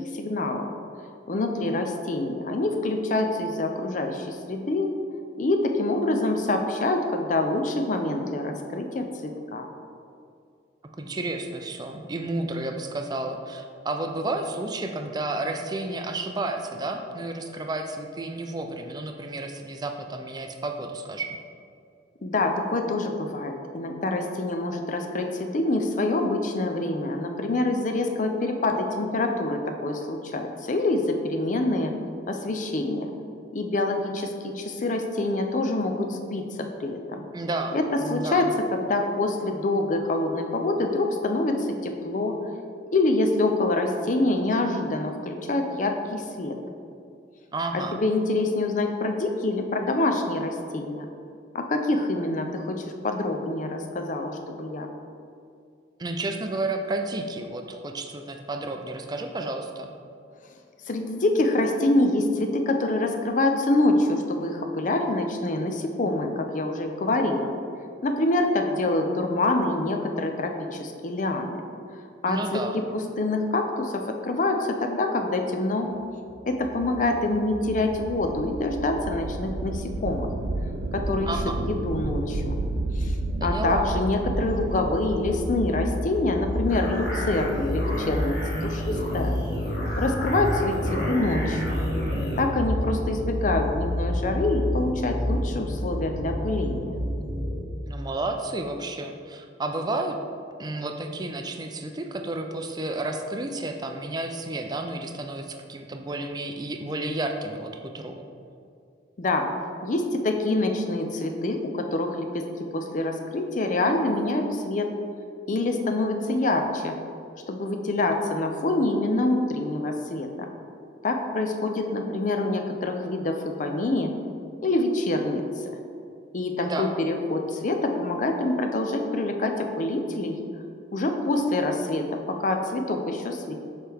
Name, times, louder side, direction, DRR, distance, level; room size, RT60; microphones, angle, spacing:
voice 1, 0.1-0.6 1.3-4.9 5.4-9.7 22.2-31.9 32.3-33.1 33.5-37.3 37.7-37.8 38.1-42.3 42.9-46.5 47.7-51.1 51.5-54.9 60.9-67.5 68.0-71.6 72.2-72.6 72.9-75.9 76.5-80.3 80.9-81.3 81.6-82.6 83.0-83.1 83.4-89.3 90.0-91.8 92.4-96.8 109.2-109.4 109.8-112.4 112.7-114.9 115.5-116.9 117.5-120.5 121.0-124.1 124.6-125.4 126.3-130.4 130.9-133.5, left 2 dB, 45° left, 4 dB, 0.5 m, -26 dB
voice 2, 10.9-21.3 37.3-38.5 47.5-48.0 56.0-59.9 72.3-72.8 81.3-81.6 83.4-83.9 97.9-100.2 100.6-108.3 126.6-126.9, right 2 dB, 25° right, 4 dB, 0.4 m, -31 dB
sound 1, 76.3-86.4, right 2 dB, 85° right, 0.4 m, -32 dB
sound 2, 83.2-97.6, left 1 dB, 75° left, 0.9 m, -30 dB
sound 3, 86.7-92.5, equal, 60° left, 1.5 m, -31 dB
6.6 x 4.4 x 3.4 m, 2.4 s
head